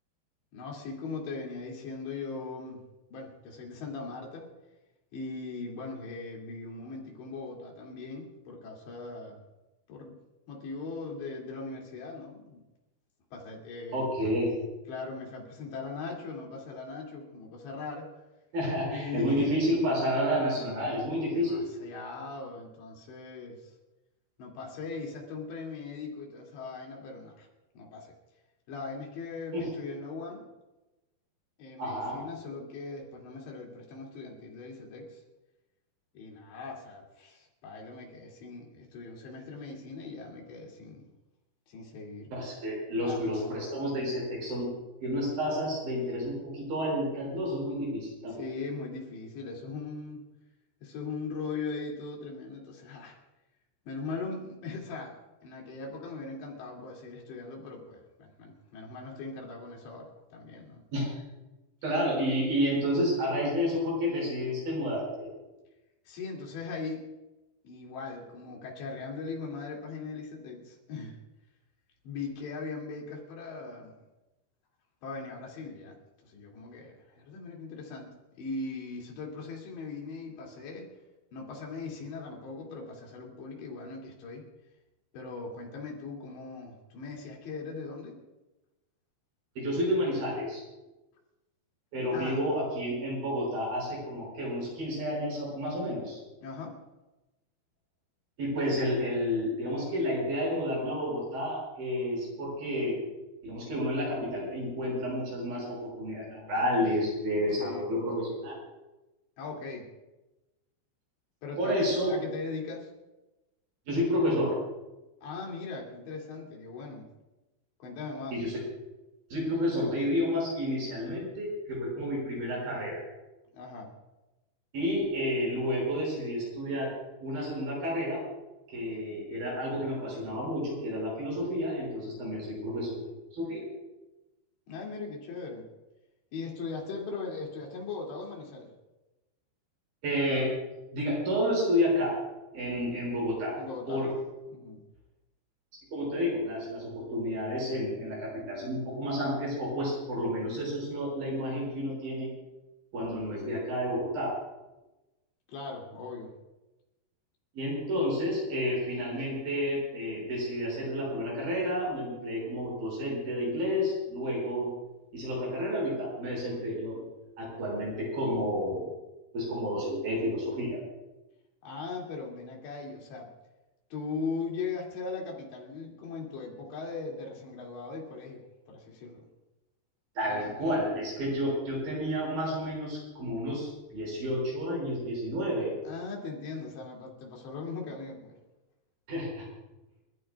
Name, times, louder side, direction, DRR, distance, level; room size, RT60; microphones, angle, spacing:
voice 1, 0.5-2.8 3.1-4.5 5.1-9.4 9.9-10.2 10.5-12.6 13.3-14.1 14.9-18.1 18.9-19.5 21.3-23.7 24.4-27.5 27.7-28.1 28.7-30.4 31.6-35.2 36.1-41.1 41.7-42.3 43.0-43.6 48.4-50.2 50.8-53.2 53.8-60.8 66.1-67.1 67.6-71.1 72.0-73.9 75.0-78.1 78.4-80.9 81.3-84.5 85.1-88.2 92.1-92.4 96.4-96.8 107.6-107.9 109.4-109.9 111.4-112.9 115.2-117.1 117.8-118.4 123.5-123.9 134.7-135.7 136.3-138.7 143.6-144.1 144.5-144.8 155.5-156.3 171.6-173.3 173.9-179.2 180.2-180.5 185.8-188.4, left 4 dB, 80° left, -2 dB, 4.9 m, -39 dB
voice 2, 13.9-14.6 18.5-21.7 29.5-29.7 31.8-32.2 42.3-44.7 45.0-48.5 60.9-61.1 61.8-65.3 89.6-90.6 91.9-96.2 98.4-103.0 103.4-108.6 111.6-112.1 113.9-114.6 118.3-118.6 119.3-123.0 124.7-126.9 127.2-128.2 128.7-133.0 133.3-133.6 140.0-140.5 140.9-142.2 142.5-143.5 143.9-144.1 145.9-152.3 152.9-154.3 157.5-164.7 165.1-167.0 167.4-168.9 169.3-170.8 180.2-185.7 189.1-189.5, equal, 55° right, -4 dB, 7.9 m, -30 dB
28.5 x 13.5 x 2.4 m, 1.0 s
omnidirectional pair, 5.1 m